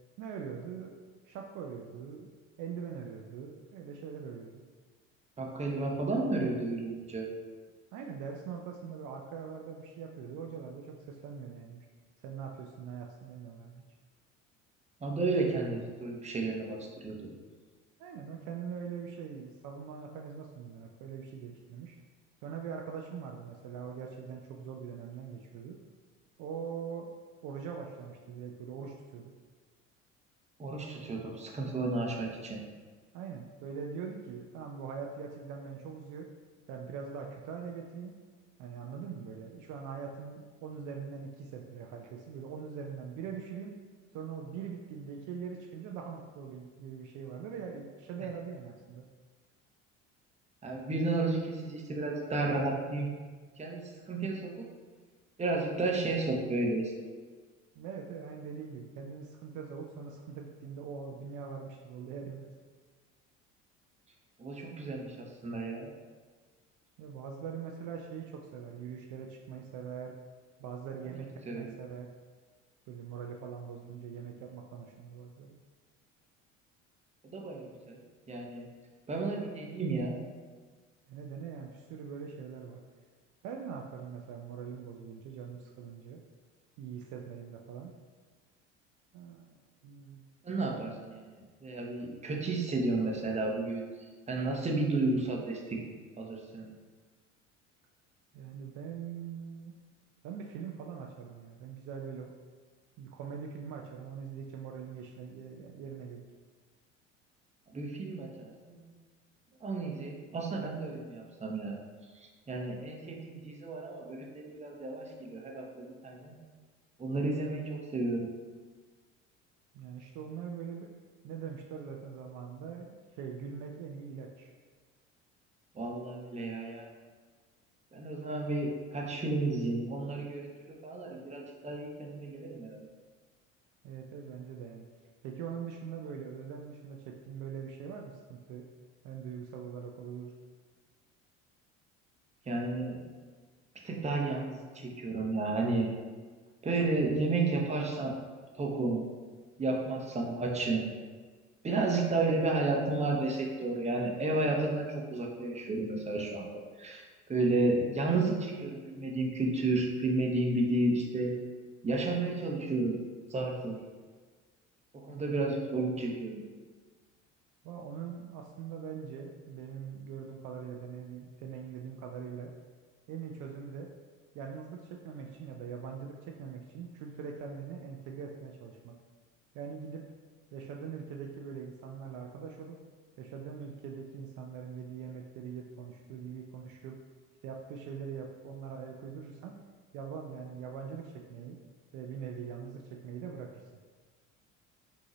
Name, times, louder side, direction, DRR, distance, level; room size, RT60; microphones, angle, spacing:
voice 1, 0.2-0.9 1.2-2.3 2.6-4.6 7.9-11.9 12.2-13.8 18.0-22.0 22.4-25.8 26.4-27.1 27.4-29.3 33.1-36.3 36.7-38.1 38.6-43.7 44.1-49.1 57.8-62.5 67.0-70.1 70.6-72.1 72.9-75.6 81.1-82.8 83.4-86.2 86.8-87.9 89.1-89.6 89.8-90.2 98.3-99.7 100.2-102.3 103.0-106.3 119.7-120.9 121.2-124.5 133.8-134.9 135.2-138.6 139.0-140.3 157.5-157.7 165.1-165.7 167.6-172.5 173.1-173.9 174.3-178.9 179.5-180.0 180.5-182.8 183.2-187.0 187.4-189.5 189.9-191.6 191.9-193.6, right 6 dB, 50° right, 1 dB, 0.5 m, -42 dB
voice 2, 5.4-7.3 15.0-17.3 30.6-32.6 50.6-53.1 53.6-54.7 55.4-56.9 64.4-65.9 71.5-71.7 77.2-78.0 78.3-78.7 79.1-80.2 90.4-95.8 96.2-96.7 107.7-108.8 109.6-111.8 112.1-116.4 117.0-118.3 125.7-126.9 127.9-132.8 142.5-143.0 143.8-145.9 146.6-148.2 148.5-149.0 149.6-150.9 151.6-161.3 161.8-163.0 163.3-163.8 164.9-166.4, right 2 dB, 15° right, 0 dB, 0.8 m, -32 dB
5.4 x 2.7 x 3.0 m, 1.4 s
hypercardioid pair, 65°, 38 cm